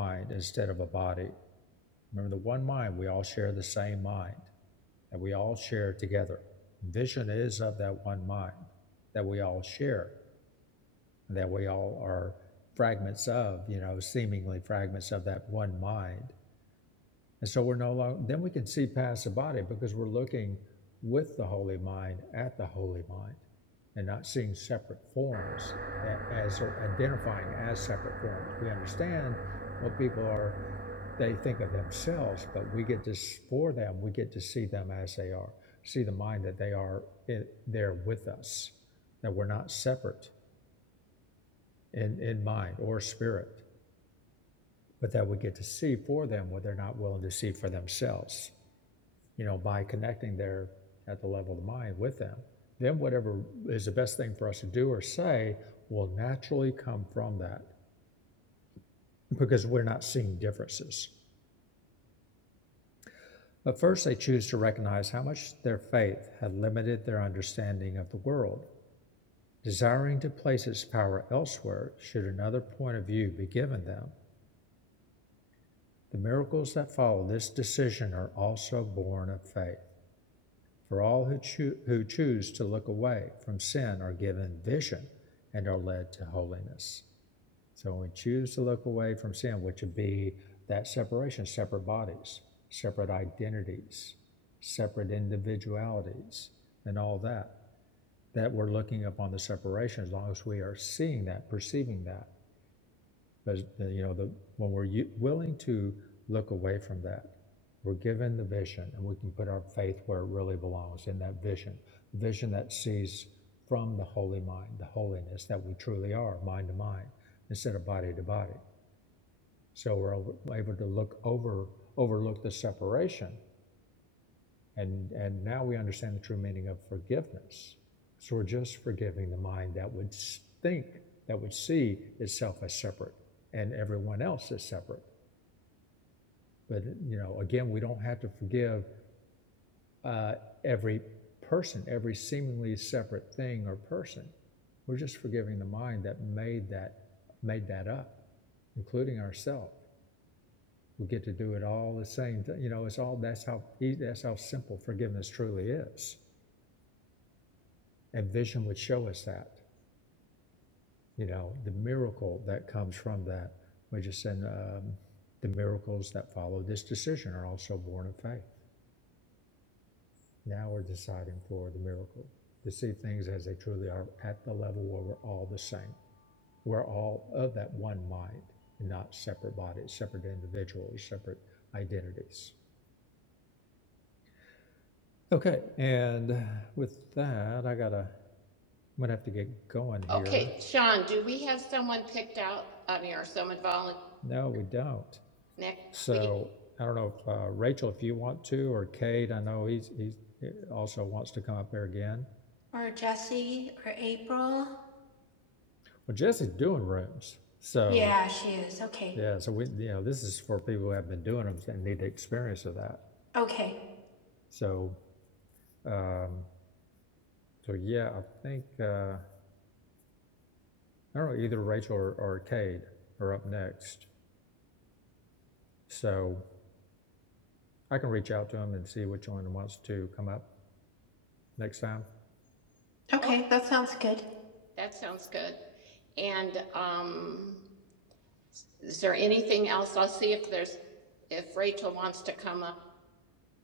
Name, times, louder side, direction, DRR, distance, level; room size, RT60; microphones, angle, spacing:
voice 1, 0.0-1.4 2.1-4.4 5.1-6.4 6.8-8.6 9.1-10.1 11.3-12.3 12.8-16.3 17.4-20.6 21.0-23.4 24.0-24.8 25.2-25.7 26.0-29.4 29.8-30.5 31.2-35.5 35.8-38.7 39.2-40.2 41.9-43.5 45.0-48.5 49.4-50.7 51.1-52.4 52.8-57.6 59.3-61.1 63.1-68.6 69.6-74.1 76.1-79.8 80.9-85.1 85.5-87.0 87.8-90.3 90.7-92.4 92.7-94.1 94.6-96.5 96.8-97.5 98.3-102.2 103.5-105.9 106.3-107.2 107.8-113.3 113.7-117.1 117.5-118.6 119.8-121.7 122.0-123.4 124.8-127.7 128.2-130.8 131.3-133.1 133.5-135.0 136.7-138.8 140.0-141.0 141.4-144.3 144.9-146.9 147.4-148.1 148.8-149.7 151.0-156.2 158.1-159.4 161.2-163.5 163.9-165.0 165.4-168.4 170.5-172.3 172.6-176.0 176.6-178.4 178.8-181.4 181.7-182.5 184.4-184.6 185.3-186.9 187.1-188.1 189.0-190.5 194.2-195.0 195.9-196.5 196.8-200.1 200.4-202.3 205.9-207.4 207.6-208.1 209.1-213.0 214.5-215.0 215.8-216.5 217.6-219.2 221.1-222.9 223.2-224.0 225.9-226.4 227.9-230.4 231.6-232.0, left 4 dB, 15° left, 15 dB, 0.5 m, -34 dB
sound 1, 25.3-33.0, right 1 dB, 10° right, 0.8 m, -40 dB
voice 2, 190.1-193.9 195.6-195.7 233.2-233.3 234.8-235.6 235.9-237.6 238.8-240.8 241.3-242.7, right 3 dB, 80° right, 8 dB, 2.3 m, -31 dB
voice 3, 202.7-204.7 207.9-209.2 213.3-213.7 233.1-234.2, left 4 dB, 80° left, 6 dB, 2.6 m, -30 dB
29.0 x 21.0 x 5.7 m, 1.2 s
omnidirectional pair, 1.1 m